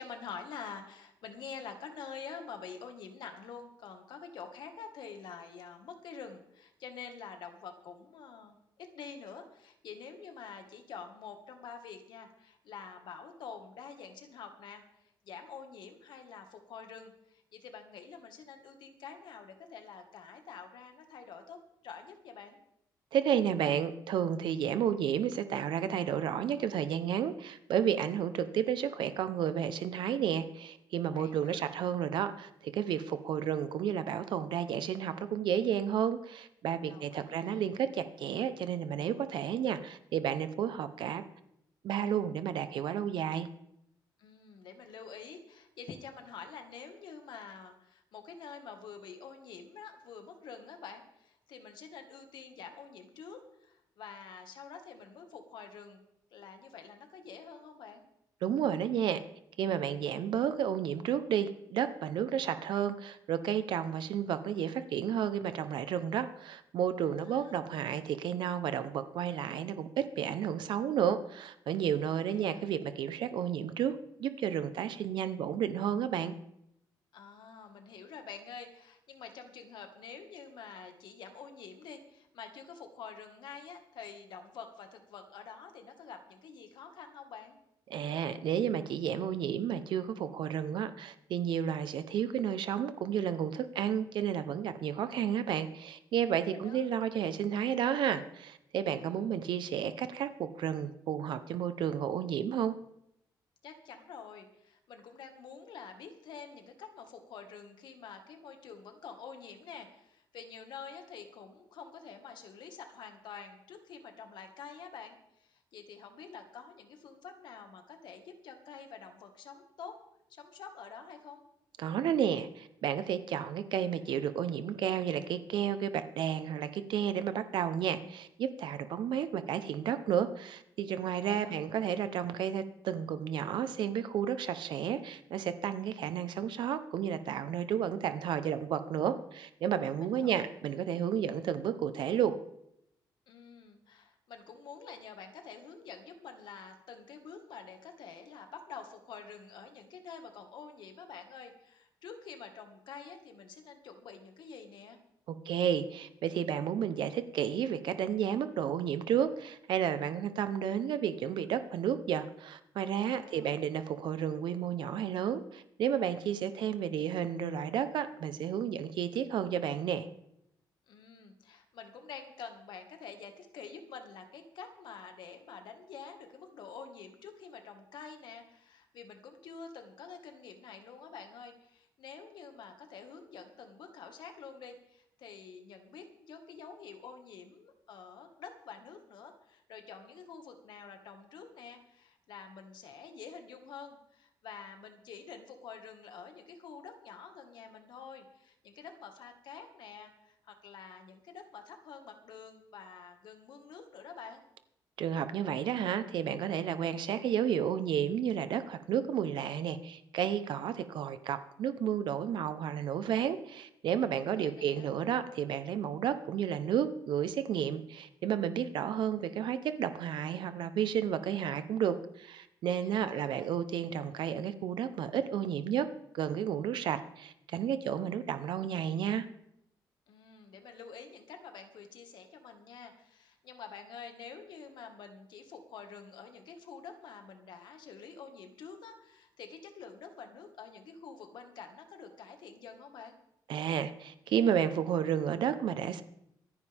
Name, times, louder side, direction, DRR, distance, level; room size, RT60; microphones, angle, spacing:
voice 1, 0.0-22.6 31.1-31.6 36.9-37.8 44.2-56.0 56.3-58.0 67.0-67.6 72.0-72.6 77.1-87.6 96.3-96.9 98.9-99.3 103.6-120.0 120.3-121.4 131.0-131.6 140.0-140.5 143.3-155.0 163.0-163.6 170.9-204.4 214.2-214.9 222.8-223.5 230.1-243.2, left 6 dB, 70° left, 6 dB, 1.9 m, -48 dB
voice 2, 23.1-41.2 41.8-43.5 58.4-59.2 59.6-76.3 87.9-102.8 121.8-142.4 155.4-170.1 205.0-225.9 226.1-229.3 243.5-246.0, right 9 dB, 80° right, 12 dB, 0.9 m, -32 dB
25.5 x 9.8 x 3.6 m, 0.77 s
wide cardioid pair, 180°, 8 cm